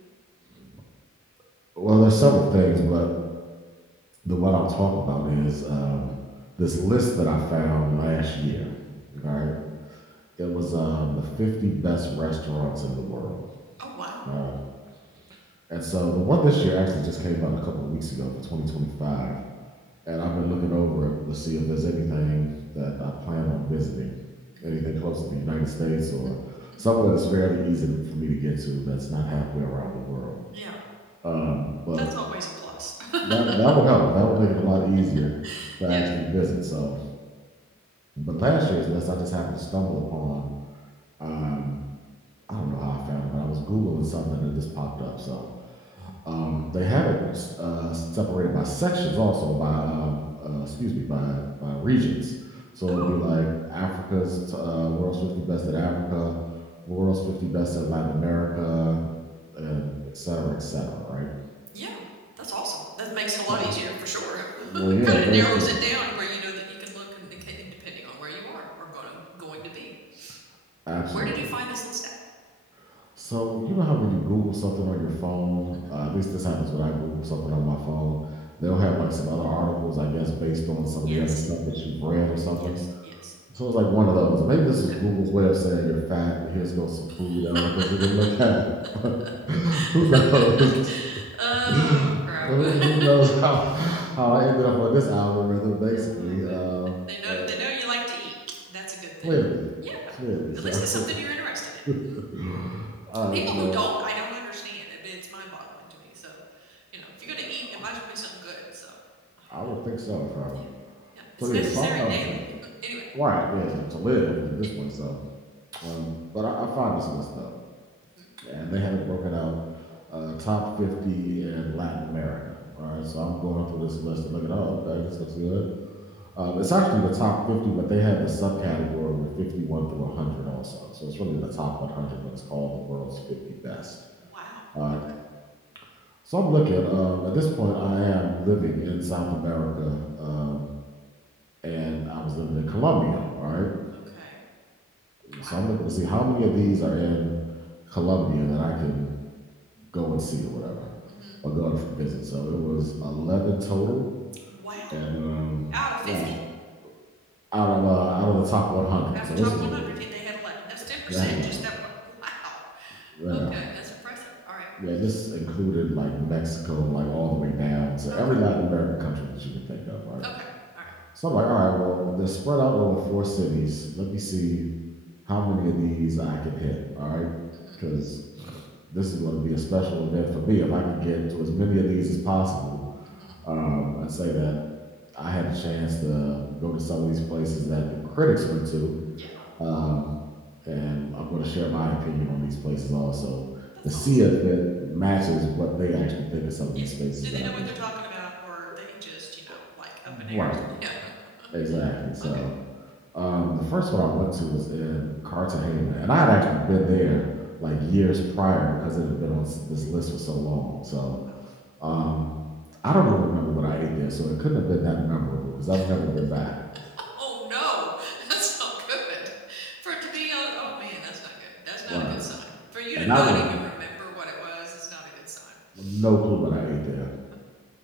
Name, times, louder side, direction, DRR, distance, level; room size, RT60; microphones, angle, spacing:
voice 1, 1.8-3.1 4.2-6.1 6.6-8.7 9.1-9.5 9.9-10.0 10.4-13.5 14.3-14.5 15.7-19.4 20.1-24.1 24.6-30.4 31.2-32.0 33.3-35.3 35.8-37.0 38.2-40.5 41.2-41.8 42.5-45.5 46.0-56.3 56.9-59.1 59.5-61.3 63.5-63.6 64.6-65.7 67.4-67.5 70.9-71.4 73.2-82.8 83.5-88.6 89.0-89.1 89.5-90.7 91.7-96.9 97.2-97.6 99.2-99.6 100.2-101.0 102.1-103.8 109.5-110.6 111.4-112.4 113.1-115.2 115.8-117.5 118.4-119.6 120.1-125.6 126.4-133.2 133.5-133.9 134.7-135.0 136.3-140.7 141.6-143.7 145.3-147.3 147.9-149.1 149.9-150.9 151.4-154.1 154.9-155.7 156.1-156.3 157.5-159.8 161.1-161.6 163.2-163.5 164.8-170.2 171.2-174.7 175.3-177.3 177.8-178.6 178.9-182.8 183.4-184.6 185.1-188.9 189.6-190.1 190.6-197.7 199.5-199.6 200.1-200.7 201.5-202.5 203.1-211.2 211.8-212.3 212.8-216.5 221.9-222.2 222.9-223.5 225.8-227.1, right 1 dB, 15° right, -1 dB, 0.3 m, -25 dB
voice 2, 13.8-14.3 24.6-24.8 30.5-30.8 31.9-33.6 35.4-36.0 46.0-46.1 52.9-53.1 61.7-62.1 62.4-70.4 71.1-72.1 75.7-75.9 81.1-81.3 82.6-83.3 87.1-88.1 89.7-93.3 93.6-94.2 95.9-96.7 97.1-99.3 99.8-100.2 100.5-102.2 103.3-109.0 109.4-109.6 110.5-110.7 111.2-112.4 112.8-113.0 115.7-116.0 118.2-118.3 134.2-134.6 135.1-135.2 143.9-144.4 145.4-145.6 151.1-151.4 154.5-155.0 155.7-156.4 159.1-164.7 165.0-165.1 168.1-168.2 170.2-170.5 170.7-170.9 177.5-177.8 183.0-183.4 189.2-189.5 193.7-194.1 196.8-196.9 197.2-200.6 200.8-201.1 201.4-201.9 202.2-202.5 215.7-215.8 217.1-222.5 222.7-226.0, right 3 dB, 75° right, 1 dB, 0.8 m, -33 dB
5.1 x 2.2 x 4.7 m, 1.5 s
head